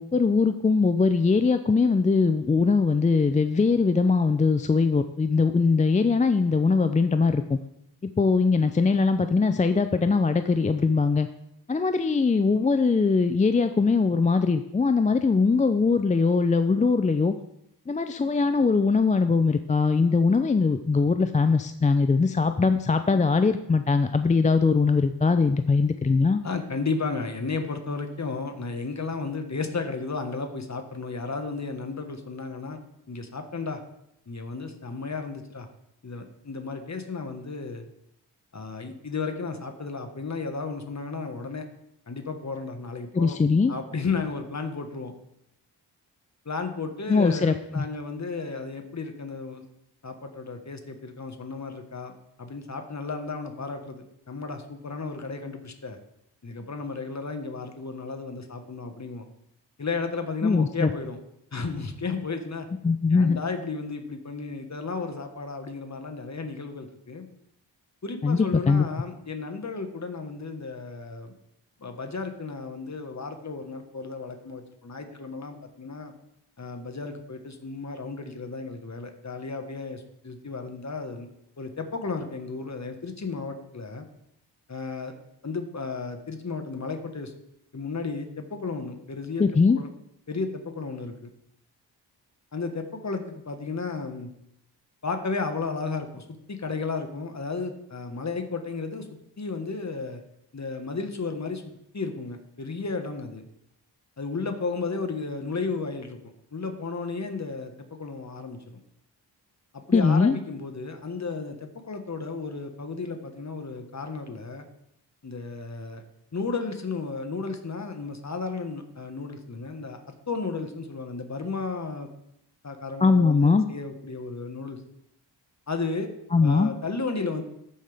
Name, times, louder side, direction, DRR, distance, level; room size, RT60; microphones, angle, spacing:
voice 1, 0.0-7.6 8.2-11.3 11.7-17.3 17.9-26.4 43.1-43.7 47.1-47.8 60.4-60.9 62.8-63.4 68.2-68.9 89.4-89.8 109.9-110.4 123.0-123.7 126.3-126.7, left 4 dB, 20° left, 9 dB, 0.4 m, -21 dB
voice 2, 26.4-32.8 33.1-33.8 34.3-35.7 36.0-37.9 38.5-41.7 42.1-43.4 43.7-45.1 46.4-49.6 50.0-52.1 52.4-56.0 56.4-59.2 59.8-61.2 61.5-62.7 63.1-67.3 68.0-71.3 71.8-76.1 76.6-81.3 81.6-84.0 84.7-85.1 85.4-87.3 87.7-89.4 89.7-89.9 90.3-91.3 92.5-94.3 95.0-99.1 99.4-100.2 100.5-101.6 101.9-103.4 104.2-106.2 106.5-108.8 109.7-114.7 115.2-116.0 116.3-120.0 120.3-122.1 122.6-124.8 125.7-126.1 126.4-127.4, left 4 dB, 40° left, 5 dB, 1.4 m, -33 dB
14.0 x 5.4 x 3.4 m, 0.79 s
cardioid pair, 55°, 43 cm